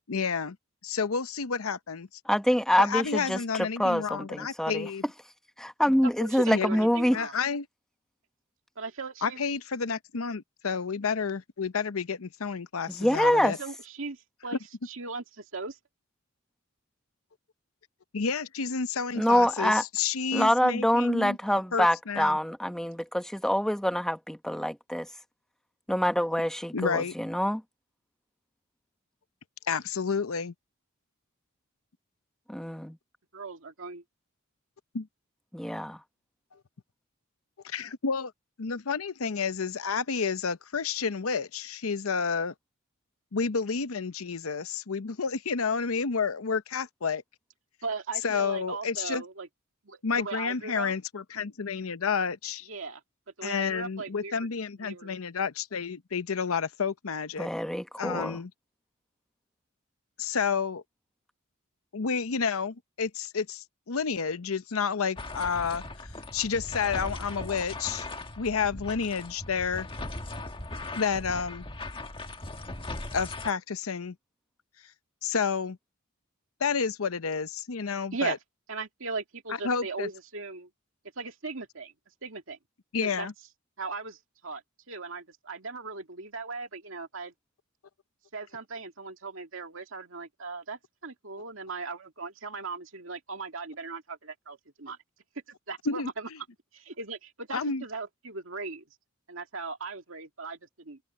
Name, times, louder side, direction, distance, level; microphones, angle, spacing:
voice 1, 0.1-0.6 0.8-2.1 2.8-5.0 6.5-6.7 7.1-7.7 9.2-13.6 18.1-21.4 21.7-22.4 26.7-27.1 29.7-30.5 34.9-35.1 37.6-38.3 38.6-42.5 43.3-47.2 48.2-49.2 50.0-52.7 53.4-57.5 58.0-58.5 60.2-60.8 61.9-68.1 68.4-69.9 71.0-71.7 73.1-74.2 75.2-75.8 76.6-78.4 79.6-80.1 82.9-83.3 95.9-96.1 97.5-97.8, left 5 dB, 85° left, 0.8 m, -30 dB
voice 2, 2.2-4.9 5.6-7.2 12.9-13.5 19.1-19.8 20.3-25.1 25.9-27.6 32.5-33.0 35.5-36.0 57.4-58.4, equal, ahead, 0.9 m, -26 dB
voice 3, 6.0-7.3 8.8-9.4 13.6-14.6 14.9-15.8 33.3-34.0 47.8-49.5 49.8-50.9 52.7-53.0 53.4-54.3 54.8-55.1 78.1-78.4 78.7-80.7 81.2-81.9 82.2-82.6 83.0-83.3 83.8-84.2 84.4-84.6 84.9-87.3 88.3-95.0 95.7-96.3 96.7-98.8 99.3-101.0, right 3 dB, 65° right, 2.4 m, -38 dB
sound 1, 65.2-73.5, left 2 dB, 25° left, 1.6 m, -39 dB
head